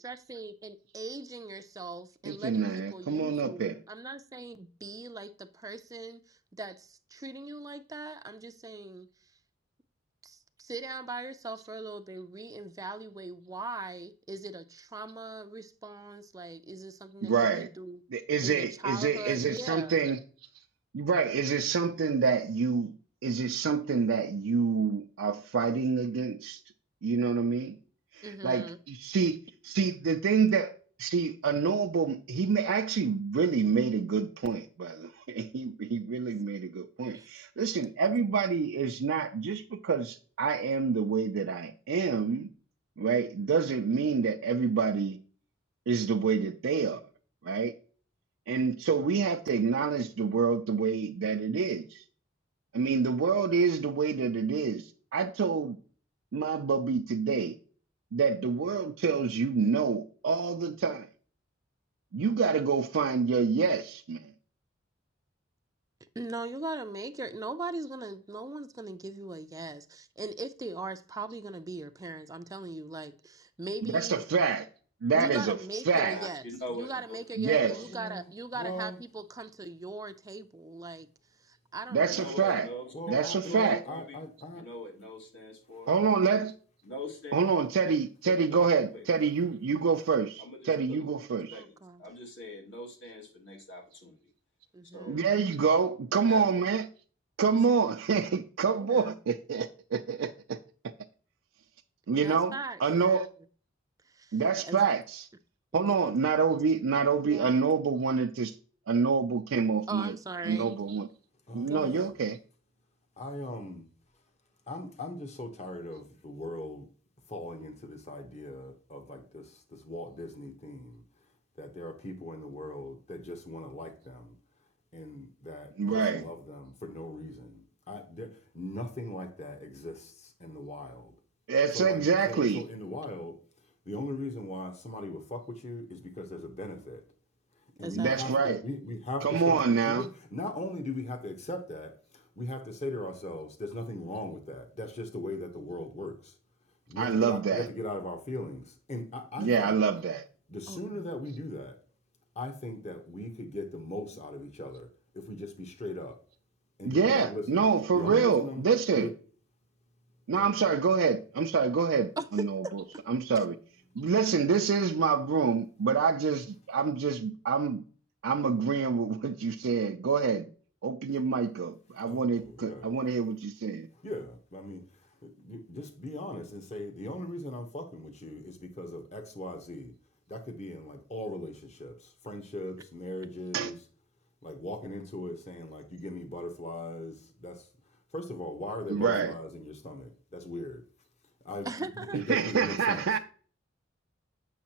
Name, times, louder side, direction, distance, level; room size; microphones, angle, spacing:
voice 1, 0.0-9.1 10.2-18.0 18.4-20.0 28.2-28.8 37.1-37.3 66.2-74.2 75.1-76.4 76.7-81.1 81.4-82.3 91.5-92.0 94.7-95.3 98.7-99.2 102.2-103.3 104.1-104.8 105.9-106.0 107.2-107.5 109.9-110.8 111.6-112.1 137.8-138.4 150.7-151.0 162.2-162.7 191.6-192.2, right 3 dB, 15° right, 0.4 m, -40 dB
voice 2, 2.3-3.8 17.2-17.7 18.1-20.2 20.9-23.0 23.2-26.6 27.0-27.8 28.2-29.4 29.6-42.5 43.0-45.2 45.9-47.0 47.4-47.7 48.5-52.0 52.7-55.8 56.3-57.5 58.1-61.1 62.1-64.3 73.8-74.6 75.0-75.6 75.9-76.2 77.4-77.8 81.9-82.7 83.1-83.8 85.9-86.5 87.3-91.5 95.1-96.9 97.4-100.6 102.1-103.3 104.3-105.3 105.7-108.5 108.9-110.1 110.5-111.1 111.5-112.4 125.8-126.2 131.5-132.6 138.0-138.6 139.2-140.1 147.0-147.7 149.4-150.3 156.8-159.1 160.3-163.6 164.0-167.8 168.2-170.5 170.8-173.9 183.5-183.7 188.9-189.3 192.1-193.2, right 5 dB, 90° right, 0.4 m, -27 dB
voice 3, 76.0-77.2 77.7-77.9 82.0-82.9 83.5-84.2 84.6-85.9 86.8-87.4 88.5-88.6 88.9-89.0 90.4-91.0 91.5-91.6 92.0-94.2 94.9-95.2 96.3-96.4 97.5-97.6, equal, 65° left, 2.4 m, -42 dB
voice 4, 77.9-78.3 78.6-79.0 82.9-84.6 111.5-112.1 113.2-113.9 114.7-116.9 117.3-121.0 121.6-124.3 124.9-131.1 131.7-133.4 133.9-137.0 137.8-146.3 146.9-149.8 150.5-151.8 152.4-154.9 155.1-156.2 156.8-157.6 157.9-158.6 158.9-159.1 160.4-160.5 172.1-172.9 174.0-174.8 175.2-179.9 180.3-183.8 184.4-187.7 188.1-190.8 191.4-193.0, left 1 dB, 35° left, 1.0 m, -39 dB
8.4 x 6.3 x 2.9 m
head